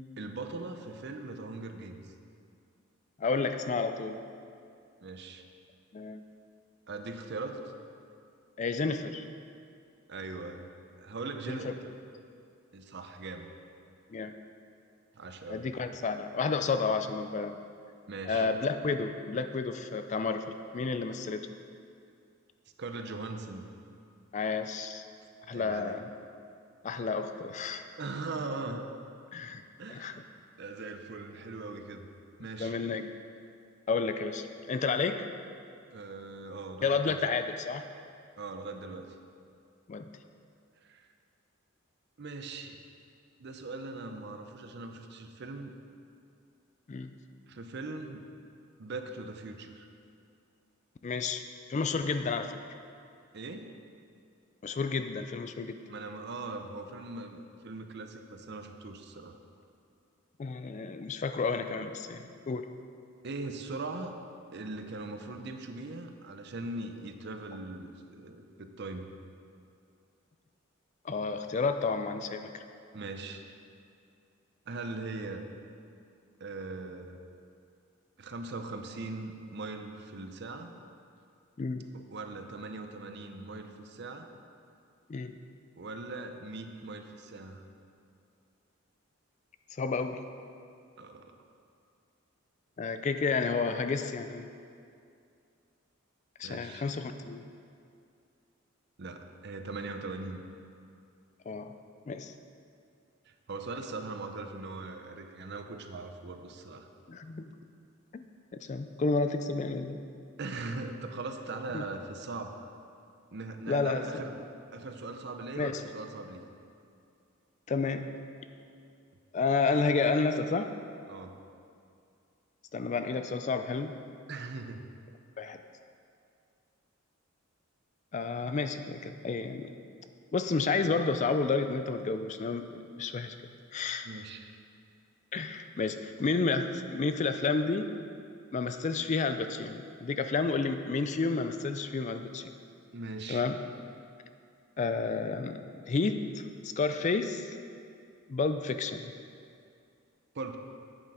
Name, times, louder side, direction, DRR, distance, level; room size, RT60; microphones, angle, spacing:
voice 1, 0.2-2.1 5.0-5.5 6.9-7.6 10.1-10.7 11.0-11.9 12.7-13.5 15.1-15.7 18.1-18.5 22.8-23.7 25.5-26.0 28.0-28.9 29.8-30.2 30.6-32.1 32.4-32.8 35.9-37.2 38.4-39.2 40.8-41.1 42.2-42.8 43.4-45.7 47.5-48.2 48.8-49.9 53.3-53.7 55.9-59.4 63.2-64.1 64.5-69.1 72.9-73.4 74.7-75.5 76.4-77.2 78.2-80.7 81.9-84.3 85.8-87.6 91.0-91.3 96.4-96.8 99.0-100.4 103.5-106.9 110.4-112.5 113.3-114.4 114.7-116.4 121.1-121.4 124.3-124.9 134.0-134.5 142.9-143.5 150.3-150.6, right 3 dB, 55° right, 6 dB, 0.6 m, -40 dB
voice 2, 3.2-4.2 5.9-6.2 8.6-9.3 11.5-11.7 14.1-14.3 15.5-17.6 18.3-20.4 20.7-21.5 24.3-25.0 25.5-26.1 26.8-27.8 29.3-29.6 29.9-30.2 32.6-33.1 33.9-35.2 36.8-37.8 39.9-40.1 46.9-47.1 51.0-51.4 51.7-52.6 54.6-55.7 60.4-62.6 71.0-72.5 81.6-81.8 85.1-85.3 89.8-90.2 92.8-94.5 96.4-97.4 101.5-101.7 102.1-102.3 107.1-107.5 108.1-108.2 108.5-110.0 111.7-111.8 113.7-114.2 115.6-115.8 117.7-118.1 119.3-120.7 122.7-123.9 125.4-125.6 128.1-129.8 130.3-134.1 135.3-137.9 138.5-142.5 143.3-143.6 144.8-147.6 148.3-149.1, left 4 dB, 35° left, 9 dB, 0.3 m, -31 dB
8.2 x 7.3 x 4.9 m, 2.4 s
head